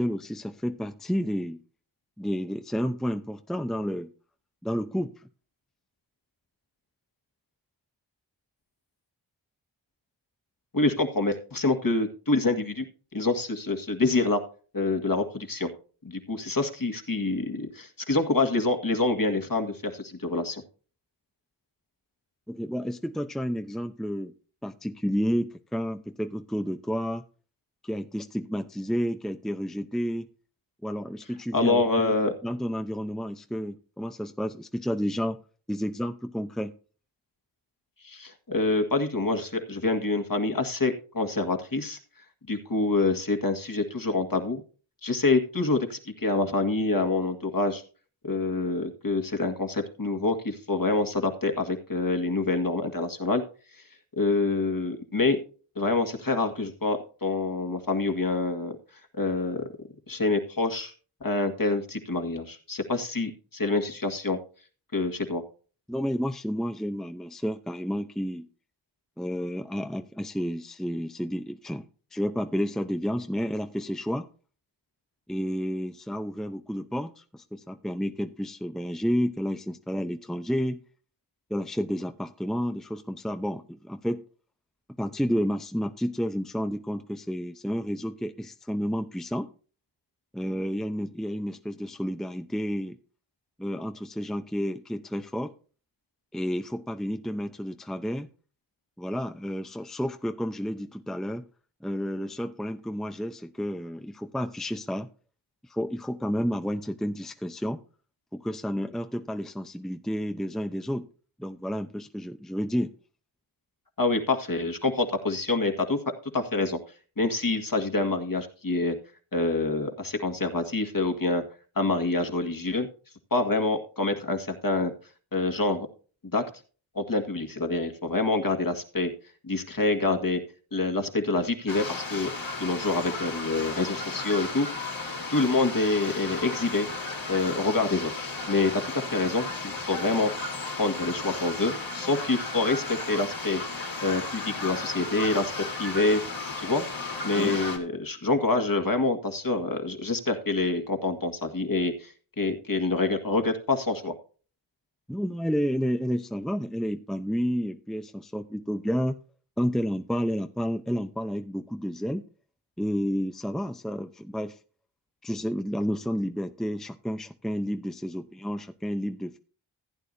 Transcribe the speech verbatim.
aussi, ça fait partie des, des, des- c'est un point important dans le, dans le couple. Oui, oui, je comprends, mais forcément que tous les individus, ils ont ce, ce- ce désir-là euh, de la reproduction. Du coup, c'est ça ce qui, ce qui, ce qui encourage les, hom- les hommes ou bien les femmes de faire ce type de relation. Ok, bon, est-ce que toi, tu as un exemple particulier, quelqu'un peut-être autour de toi qui a été stigmatisé, qui a été rejeté, ou alors est-ce que tu vis avec, Alors, euh, euh, dans ton environnement, est-ce que, comment ça se passe? Est-ce que tu as des gens, des exemples concrets? Euh, pas du tout. Moi, je, suis- je viens d'une famille assez conservatrice. Du coup, euh, c'est un sujet toujours en tabou. J'essaie toujours d'expliquer à ma famille, à mon entourage, euh, que c'est un concept nouveau, qu'il faut vraiment s'adapter avec euh, les nouvelles normes internationales. Euh, mais vraiment, c'est très rare que je vois dans ma famille ou bien euh, chez mes proches un tel type de mariage. Je sais pas si c'est la même situation que chez toi. Non, mais moi, chez moi, j'ai ma, ma sœur carrément qui euh, a, a- a ses, ses- ses dé- enfin, je ne vais pas appeler ça déviance, mais elle a fait ses choix et ça a ouvert beaucoup de portes parce que ça a permis qu'elle puisse voyager, qu'elle aille s'installer à l'étranger, qu'elle achète des appartements, des choses comme ça. Bon, en fait, à partir de ma, ma petite sœur, je me suis rendu compte que c'est, c'est un réseau qui est extrêmement puissant. Euh, il y a une, il y a une espèce de solidarité euh, entre ces gens qui est, qui est très forte et il ne faut pas venir te mettre de travers. Voilà, euh, sa- sauf que, comme je l'ai dit tout à l'heure, euh, le seul problème que moi j'ai, c'est que, euh, il faut pas afficher ça. Il faut, il faut quand même avoir une certaine discrétion pour que ça ne heurte pas les sensibilités des uns et des autres. Donc, voilà un peu ce que je, je veux dire. Ah oui, parfait. Je comprends ta position, mais tu as tout, fa- tout à fait raison. Même s'il s'agit d'un mariage qui est euh, assez conservatif euh, ou bien un mariage religieux, il ne faut pas vraiment commettre un certain euh, genre d'acte en plein public. C'est-à-dire, il faut vraiment garder l'aspect discret, garder le- l'aspect de la vie privée parce que de nos jours, avec euh, les réseaux sociaux et tout, tout le monde est, est exhibé euh, au regard des autres. Mais tu as tout à fait raison. Il faut vraiment prendre les choix qu'on veut, sauf qu'il faut respecter l'aspect euh, public de la société, l'aspect privé, tu vois. Mais Oui. euh, j'encourage vraiment ta sœur. euh, J'espère qu'elle est contente dans sa vie et qu'elle qu'elle ne regrette regrette pas son choix. Non, non, elle est, elle est, elle est- ça va, elle est épanouie et puis elle s'en sort plutôt bien. Quand elle en parle, elle en parle, elle en parle avec beaucoup de zèle et ça va, ça, bref. Tu sais, la notion de liberté, chacun, chacun est libre de ses opinions, chacun est libre de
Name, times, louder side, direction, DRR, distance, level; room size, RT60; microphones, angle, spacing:
voice 1, 0.0-1.6 2.2-4.1 4.6-5.1 22.5-24.3 24.6-27.2 27.8-30.3 30.8-32.1 32.4-35.4 35.7-36.7 65.9-68.5 69.2-71.8 72.1-74.3 75.3-80.8 81.5-84.2 85.0-89.5 90.3-93.0 93.6-95.5 96.3-98.3 99.0-101.4 101.8-105.1 105.7-107.8 108.3-111.1 111.4-112.9 147.4-147.6 155.1-159.2 159.6-162.2 162.8-164.6 165.2-169.4, equal, ahead, 7 dB, 0.7 m, -30 dB
voice 2, 10.7-12.8 13.1-14.4 14.7-15.7 16.0-20.6 31.5-32.3 38.0-42.0 42.5-44.6 45.0-47.8 48.2-53.4 54.2-55.4 55.8-58.8 59.1-59.6 60.1-60.9 61.2-64.4 64.9-65.4 114.0-116.0 116.3-116.8 117.2-119.0 119.3-121.4 121.8-122.9 123.3-124.9 125.3-125.9 126.3-126.4 126.9-129.1 129.4-130.4 130.7-132.3 132.6-134.7 135.3-136.9 137.3-138.2 138.5-140.5 140.8-143.6 144.0-145.5 145.8-146.2 146.6-146.8 147.2-154.1, left 3 dB, 45° left, 5 dB, 1.9 m, -26 dB
sound 1, 131.7-147.8, left 3 dB, 65° left, 3.4 m, -34 dB
15.0 x 9.1 x 2.7 m, 0.37 s
cardioid pair, 50°, 48 cm